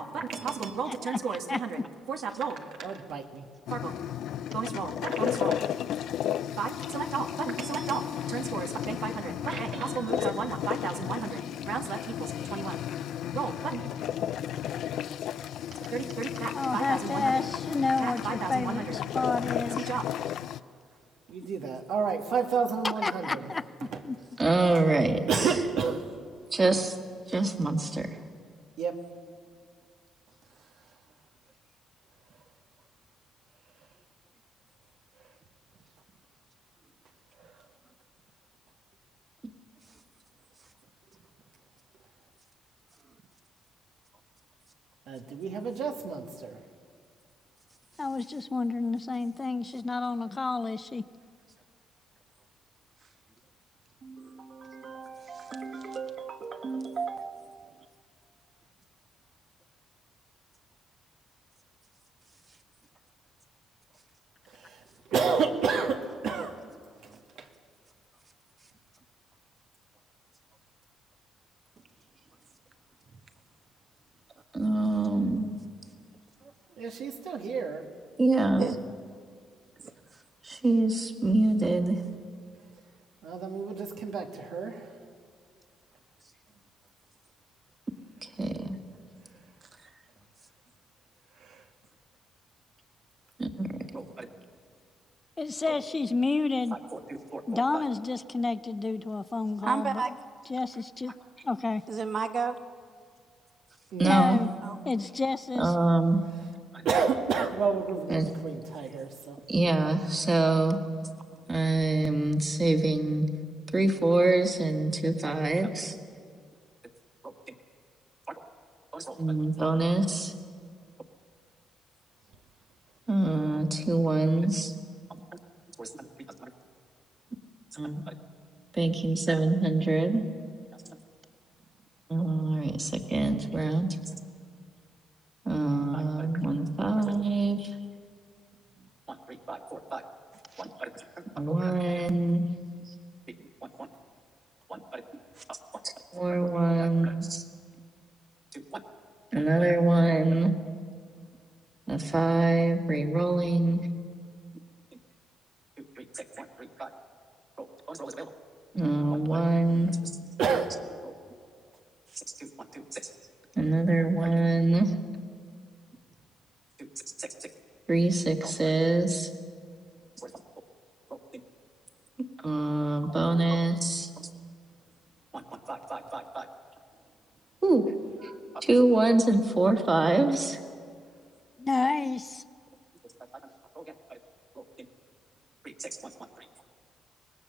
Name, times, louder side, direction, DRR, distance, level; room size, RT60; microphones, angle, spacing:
voice 1, 0.0-1.8 2.1-3.9 4.5-5.7 6.6-12.8 13.3-13.8 15.9-17.4 18.0-19.0 19.9-20.0 21.3-23.4 23.8-24.0 25.3-26.1 28.8-29.0 45.1-46.6 64.5-64.8 65.1-66.5 67.0-67.5 76.8-77.8 83.2-85.0 91.4-91.6 103.9-104.1 106.8-109.4 160.4-160.7 173.0-173.2 178.2-178.4, right 5 dB, 80° right, 3 dB, 1.9 m, -32 dB
voice 2, 0.9-1.8 16.5-19.9 22.8-23.6 24.0-24.2 48.0-51.0 95.4-96.8 97.5-100.0 100.5-101.1 101.4-101.8 104.0-104.5 104.9-105.7 181.6-182.4, left 3 dB, 25° left, 12 dB, 0.6 m, -30 dB
sound 1, 3.7-20.6, left 11 dB, 80° left, 0.4 m, -34 dB
voice 3, 24.4-25.5 26.5-27.0 27.3-28.2 74.5-75.5 78.2-78.7 80.4-82.0 88.2-88.8 93.4-94.3 96.9-97.8 104.0-104.4 105.5-106.2 108.1-108.3 109.5-110.8 111.5-113.3 113.7-116.0 117.2-117.3 118.3-118.4 118.9-120.3 123.1-124.7 125.8-126.1 126.4-126.5 127.7-128.0 128.7-130.2 132.1-133.9 135.4-137.7 139.1-140.0 140.6-140.9 141.4-142.4 143.8-143.9 144.7-145.0 145.5-145.6 145.8-147.4 148.5-148.8 149.3-150.5 151.9-153.8 156.1-156.9 157.6-158.3 158.7-160.0 162.2-163.0 163.6-164.9 166.8-166.9 167.2-167.5 167.9-169.3 170.2-170.3 172.4-174.1 175.3-175.4 175.7-176.5 177.6-177.8 178.5-180.6 183.7-183.8 184.1-184.2 185.6-185.9, right 2 dB, 30° right, 6 dB, 1.8 m, -26 dB
voice 4, 54.0-57.9 76.4-76.5 78.6-78.8 79.8-79.9 99.6-100.1 101.9-102.6 104.6-104.7 138.8-138.9 140.5-140.6 142.8-143.0 145.4-145.5 162.1-162.2, right 5 dB, 45° right, 7 dB, 1.3 m, -34 dB
24.5 x 19.0 x 7.0 m, 2.1 s
cardioid pair, 90°, 0 cm